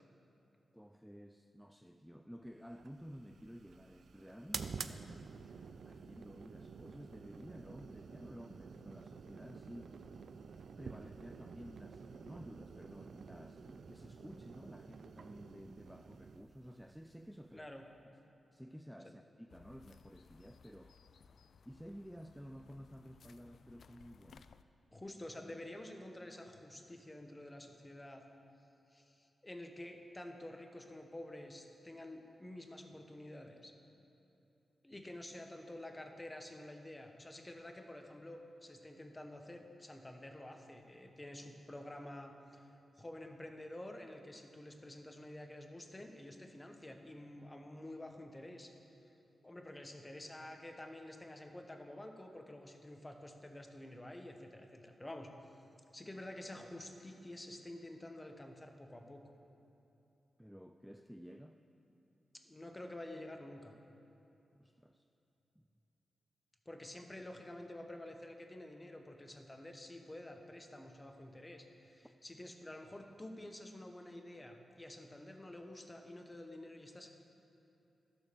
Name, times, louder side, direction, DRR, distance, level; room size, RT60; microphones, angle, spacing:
voice 1, 0.7-5.3 5.8-10.0 10.8-17.7 18.1-18.2 18.5-21.0 21.7-24.5 34.9-35.0 60.4-61.6 64.6-65.1 65.6-65.7, equal, ahead, 6 dB, 0.3 m, -53 dB
sound 1, 2.7-18.0, right 5 dB, 70° right, 0.4 m, -50 dB
voice 2, 17.5-17.8 19.0-19.2 24.9-28.2 28.9-33.7 34.8-48.7 49.4-55.6 55.9-59.4 62.4-63.8 66.7-77.1, left 1 dB, 20° left, 4 dB, 1.0 m, -49 dB
sound 2, 19.5-24.6, left 6 dB, 70° left, 0.3 m, -62 dB
12.5 x 6.5 x 6.8 m, 3.0 s
cardioid pair, 85°, 0 cm